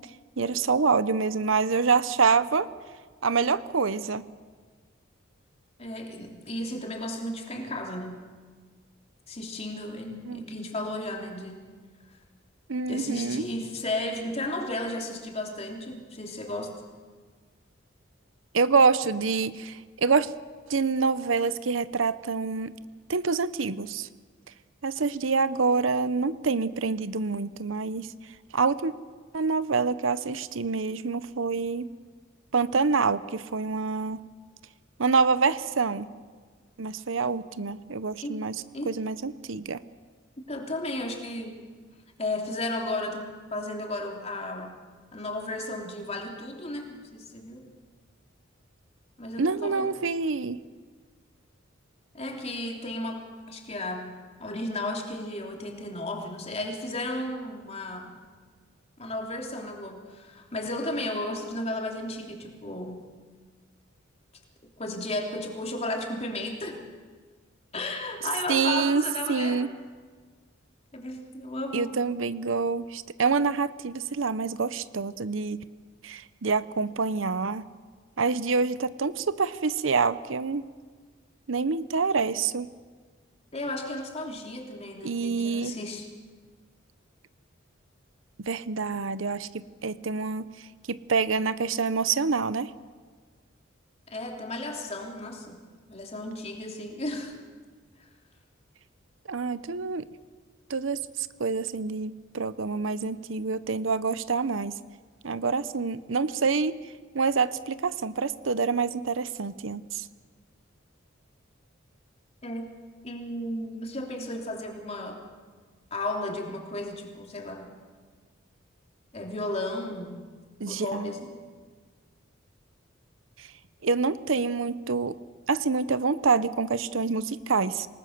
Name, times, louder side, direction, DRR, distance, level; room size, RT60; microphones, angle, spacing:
voice 1, 0.4-2.7 3.2-4.2 10.2-10.4 12.7-13.4 18.5-20.3 20.7-22.7 23.1-24.1 24.8-28.1 28.5-28.9 29.3-31.9 32.5-34.2 35.0-36.1 36.8-38.5 38.9-39.8 49.4-50.6 68.5-69.0 69.3-69.7 71.7-75.6 76.0-77.7 78.2-80.6 81.5-82.7 85.0-85.8 88.5-89.5 89.8-90.5 90.9-92.7 99.3-100.1 100.7-104.8 105.2-106.7 107.1-110.1 120.6-121.1 123.4-123.5 123.8-125.2 125.5-127.9, right 4 dB, 75° right, 15 dB, 0.8 m, -26 dB
voice 2, 5.8-8.3 9.3-11.7 12.9-16.8 38.2-38.4 38.7-38.9 40.5-41.6 42.2-44.8 45.1-47.7 49.2-50.0 52.1-58.2 59.0-63.1 64.8-66.8 67.7-69.7 70.9-72.0 83.5-86.1 94.1-95.6 95.9-97.4 112.4-112.7 113.0-115.3 115.9-117.7 119.1-120.3 120.6-121.4, left 1 dB, 30° left, 2 dB, 3.3 m, -34 dB
27.0 x 19.0 x 6.7 m, 1.5 s
head